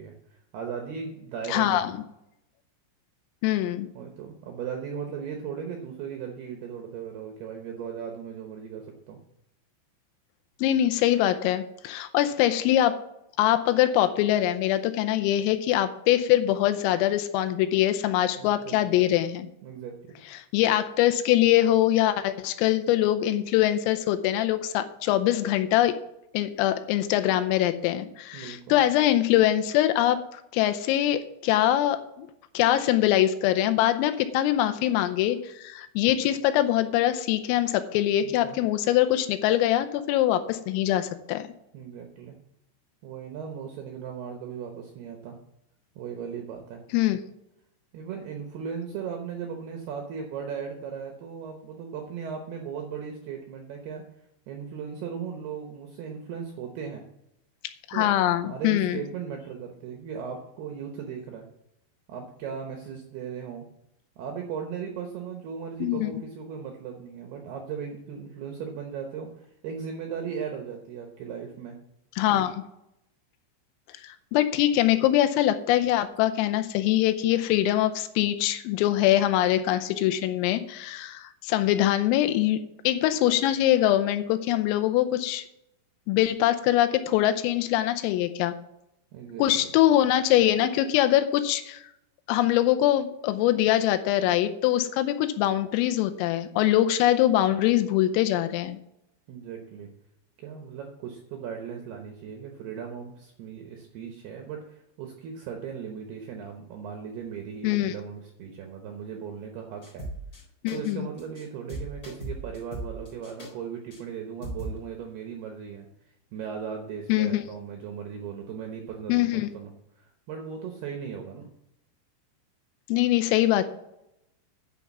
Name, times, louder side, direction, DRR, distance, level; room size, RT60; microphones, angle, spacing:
voice 1, 0.0-1.9 3.9-9.2 18.4-19.2 19.6-20.2 28.3-28.8 38.2-38.6 41.7-42.4 43.0-45.4 46.0-46.8 47.9-54.0 54.5-57.0 57.9-61.5 62.1-63.7 64.2-71.8 89.1-89.7 99.3-99.9 100.4-110.0 110.7-115.9 116.3-121.5, right 7 dB, 75° right, 3 dB, 2.3 m, -37 dB
voice 2, 1.5-2.0 3.4-3.9 10.6-13.0 13.4-19.5 20.5-26.0 26.3-30.2 30.5-32.3 32.5-41.4 46.9-47.2 57.9-59.0 65.8-66.1 72.2-72.6 74.0-82.6 82.8-85.4 86.1-88.5 89.4-91.8 92.3-98.8 107.6-107.9 110.6-111.1 117.1-117.4 119.1-119.5 122.9-123.7, left 13 dB, 85° left, 9 dB, 3.4 m, -23 dB
sound 1, 109.8-110.4 110.7-110.9 111.2-111.4 111.7-113.5 113.9-114.0 114.4-114.8, right 2 dB, 25° left, 4.2 m, -37 dB
10.5 x 6.1 x 7.1 m, 0.83 s
omnidirectional pair, 6.0 m